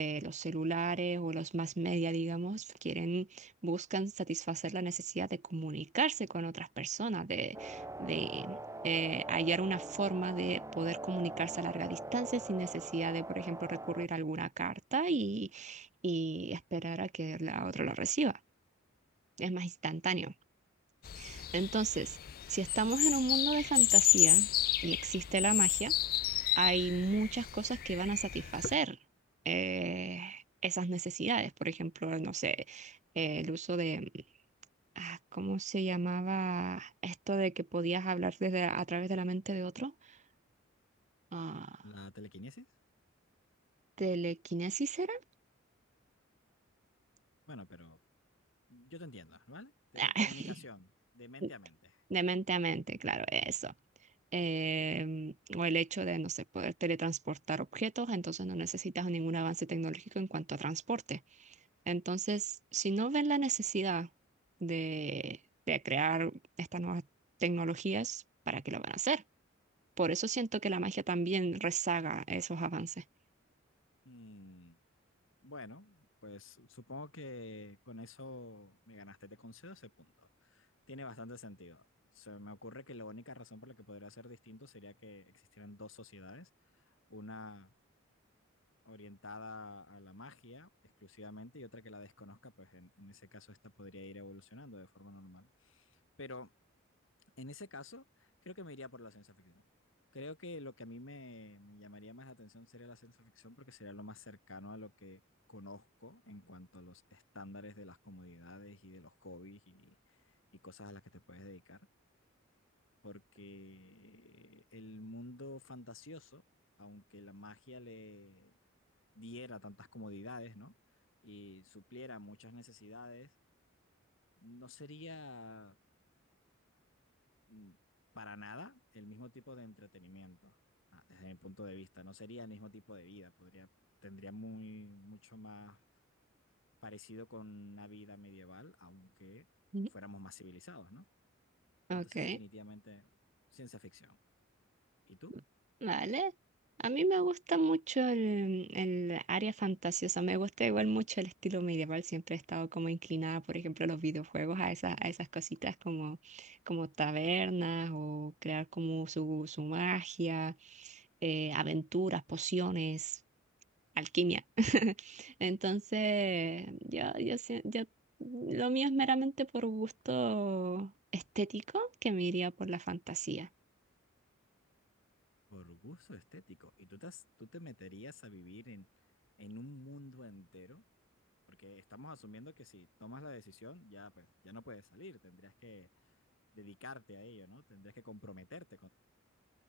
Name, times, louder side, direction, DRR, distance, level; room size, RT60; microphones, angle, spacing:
voice 1, 0.0-8.6 8.8-18.4 19.4-20.3 21.2-22.2 22.5-24.5 24.8-25.9 26.6-29.0 29.4-34.2 35.0-40.2 41.3-41.8 44.0-45.2 50.0-50.5 51.4-51.5 52.1-53.7 54.3-61.5 61.9-64.1 64.6-65.4 65.7-67.0 67.4-69.2 70.0-73.0 139.7-139.9 141.9-142.4 145.8-146.3 146.8-163.2 164.0-167.9 168.2-173.5, right 3 dB, 35° right, 0.8 m, -34 dB
sound 1, 7.5-14.1, right 2 dB, 15° right, 3.5 m, -43 dB
sound 2, 21.0-28.7, left 15 dB, 45° left, 0.4 m, -30 dB
voice 2, 41.8-42.7 47.5-48.0 48.7-51.9 74.0-74.8 75.4-81.9 82.1-86.5 86.9-87.7 88.8-96.5 97.4-99.6 100.1-105.2 105.5-110.2 110.6-111.9 113.0-116.4 116.8-118.5 119.1-120.7 121.2-123.3 124.4-125.8 127.5-127.8 128.1-130.5 130.9-133.7 134.0-135.8 136.8-139.5 139.9-141.0 141.9-143.1 143.5-144.2 145.1-145.3 175.5-178.9 179.4-180.8 181.5-185.9 186.5-188.9, left 2 dB, 70° left, 6.5 m, -50 dB
open air
head